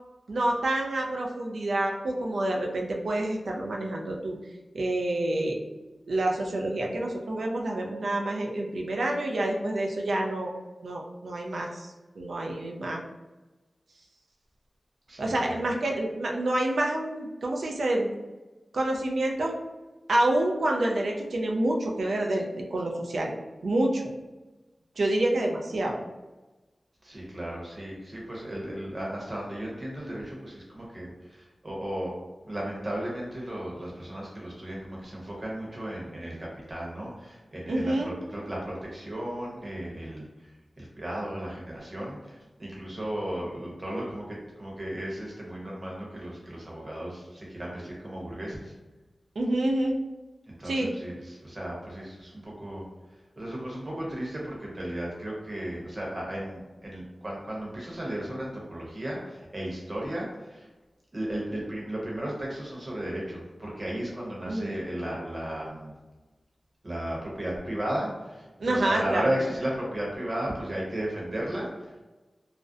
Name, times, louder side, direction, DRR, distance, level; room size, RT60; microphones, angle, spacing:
voice 1, 0.3-4.4 4.7-5.6 6.1-10.5 10.8-13.0 15.2-18.1 18.7-19.5 20.1-23.3 23.6-24.0 25.0-26.0 37.7-38.1 49.4-50.0 50.7-50.9 64.5-64.8 68.6-69.3, right 1 dB, 85° right, 0 dB, 0.3 m, -28 dB
voice 2, 15.1-15.7 27.0-32.1 32.4-48.7 50.5-60.7 61.1-66.0 66.8-72.0, right 1 dB, 45° right, -4 dB, 0.8 m, -35 dB
2.4 x 2.0 x 2.5 m, 1.2 s
wide cardioid pair, 75°, 0 cm